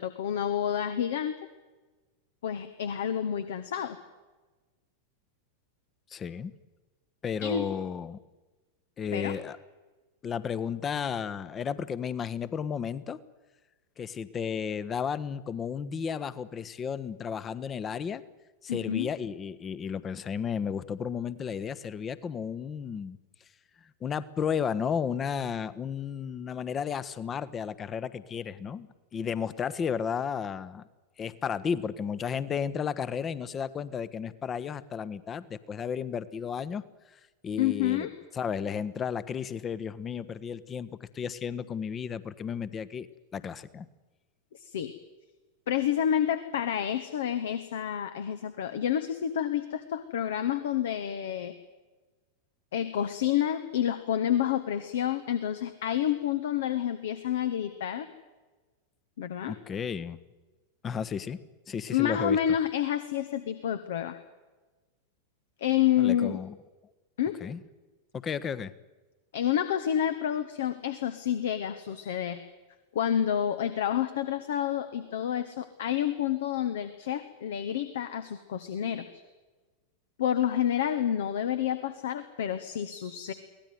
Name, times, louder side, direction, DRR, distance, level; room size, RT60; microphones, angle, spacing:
voice 1, 0.0-1.4 2.4-4.0 7.4-7.7 9.1-9.4 18.7-19.1 37.6-38.1 44.5-44.9 45.7-51.5 52.7-58.1 59.2-59.5 61.9-64.2 65.6-66.4 67.2-67.4 69.3-72.4 72.9-79.2 80.2-83.3, left 10 dB, 60° left, 11 dB, 1.5 m, -29 dB
voice 2, 6.1-6.5 7.2-8.2 9.0-9.6 10.2-13.2 14.0-18.2 18.6-23.2 24.0-28.9 29.1-30.8 31.2-36.8 37.1-38.1 38.3-43.1 43.3-43.9 59.5-60.2 60.8-61.4 61.7-62.4 66.0-66.5 67.4-67.6 68.1-68.7, left 7 dB, 25° left, 16 dB, 1.3 m, -33 dB
24.0 x 18.0 x 9.5 m, 1.2 s
figure-of-eight pair, 90°, 0 cm